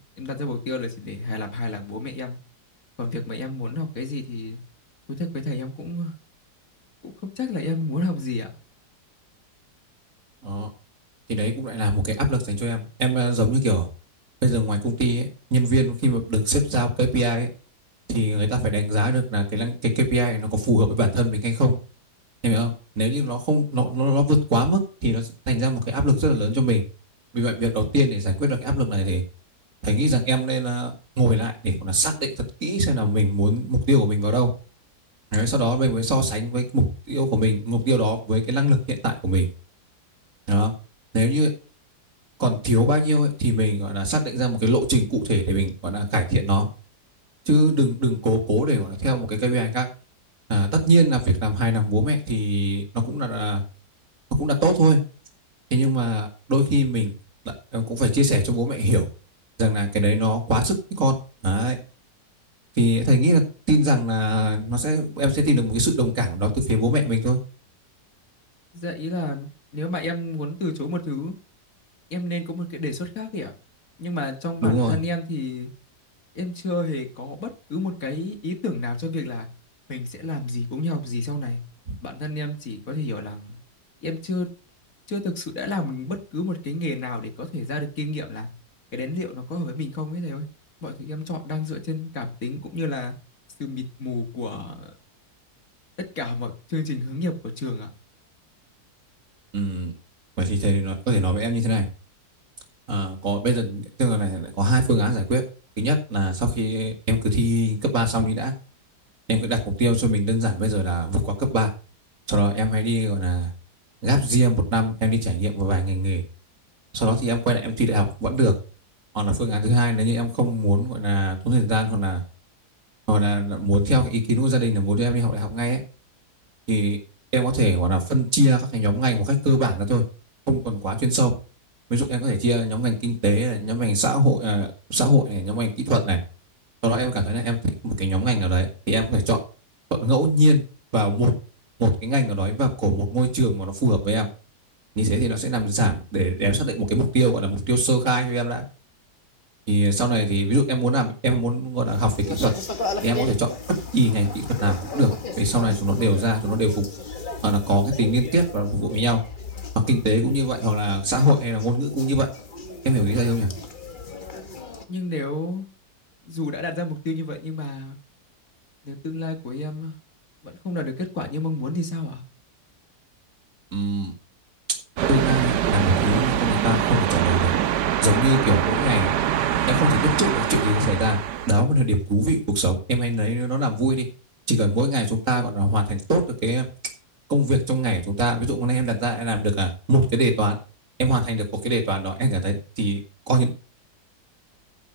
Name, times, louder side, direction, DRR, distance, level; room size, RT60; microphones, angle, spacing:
voice 1, 0.0-2.4 3.0-4.6 5.1-6.1 7.0-8.6 68.7-71.3 72.1-73.5 74.0-75.7 76.4-79.5 79.9-81.6 82.0-83.6 84.0-84.5 85.1-88.5 88.9-90.5 90.8-93.1 93.6-94.9 96.2-97.9 164.9-165.7 166.3-168.0 168.8-170.0 170.4-172.2, left 2 dB, 55° left, 5 dB, 2.2 m, -29 dB
voice 2, 11.3-13.9 14.4-17.5 18.1-21.7 22.4-26.8 27.3-29.2 29.8-34.5 35.3-39.5 40.5-40.7 41.1-41.5 42.4-46.7 47.5-49.9 50.5-53.6 54.4-55.0 55.7-57.1 57.7-59.1 59.6-61.2 61.4-61.8 62.8-63.4 63.7-67.4 74.6-75.0 99.5-99.9 100.4-101.9 102.9-105.4 105.8-108.5 109.3-111.7 112.3-113.5 114.0-116.2 116.9-118.5 119.1-122.2 123.1-125.8 126.7-127.0 127.3-130.0 130.5-131.3 131.9-136.2 136.8-137.6 137.8-139.4 140.0-140.6 140.9-141.3 141.8-144.3 145.0-148.6 149.7-152.5 153.0-153.5 153.9-155.1 155.4-156.9 157.4-159.2 159.8-162.3 162.8-163.5 173.7-174.1 175.1-177.5 178.0-179.1 179.7-181.2 181.5-184.1 184.5-186.7 187.3-190.6 191.0-193.0 193.3-193.5, right 1 dB, 50° right, 4 dB, 2.4 m, -22 dB
sound 1, 151.9-164.8, left 4 dB, 35° left, 1.2 m, -35 dB
sound 2, 175.0-181.5, right 11 dB, 85° right, 1.3 m, -24 dB
14.0 x 5.9 x 5.0 m, 0.35 s
omnidirectional pair, 1.8 m